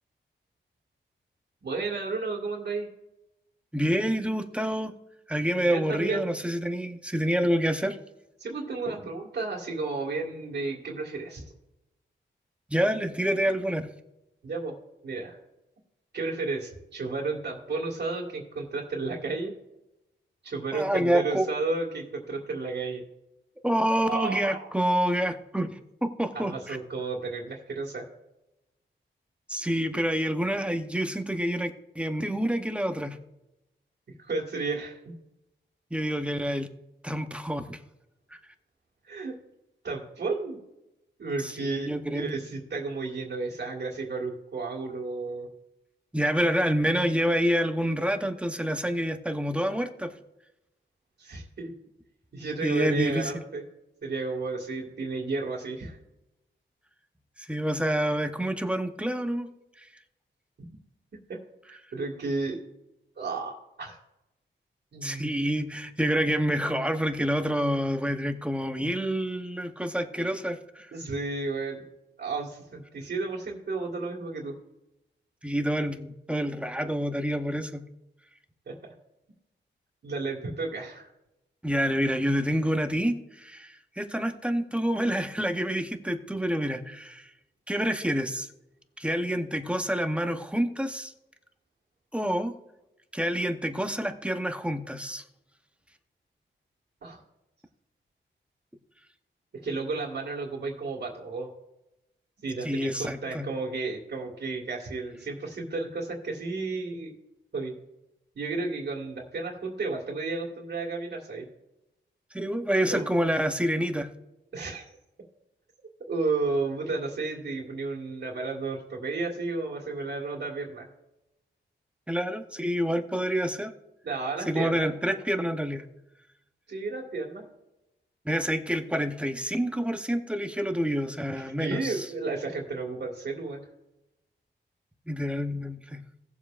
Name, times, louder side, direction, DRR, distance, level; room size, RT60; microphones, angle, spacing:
voice 1, 1.6-2.9 5.7-6.3 8.4-11.4 14.4-14.7 15.0-15.4 16.1-19.5 20.4-23.0 24.0-24.7 26.3-28.1 34.2-35.0 39.0-39.4 39.8-40.6 41.2-45.5 51.2-51.7 52.3-53.6 54.0-56.0 61.3-61.4 61.7-62.6 63.2-63.5 63.8-64.0 64.9-65.5 70.9-71.9 72.2-74.6 78.7-78.9 80.0-81.1 97.0-97.2 99.6-101.5 102.4-107.1 107.5-107.7 108.4-111.5 112.9-113.1 114.5-114.8 116.1-120.9 124.0-124.9 126.7-127.4 131.6-133.6, right 3 dB, 60° right, -6 dB, 2.0 m, -32 dB
voice 2, 3.7-4.9 5.3-8.0 12.7-13.9 20.7-21.4 23.6-26.8 29.5-33.2 35.9-36.7 37.0-37.8 41.4-42.3 46.1-50.1 52.6-53.3 57.4-59.5 65.0-70.9 75.4-77.9 81.6-87.3 87.7-88.5 89.0-91.1 92.1-92.6 93.1-95.2 102.6-103.5 112.3-114.1 122.1-123.7 124.5-125.8 128.2-132.1 135.1-136.0, equal, 5° right, 7 dB, 0.8 m, -28 dB
18.5 x 7.2 x 2.5 m, 0.92 s
wide cardioid pair, 105°, 20 cm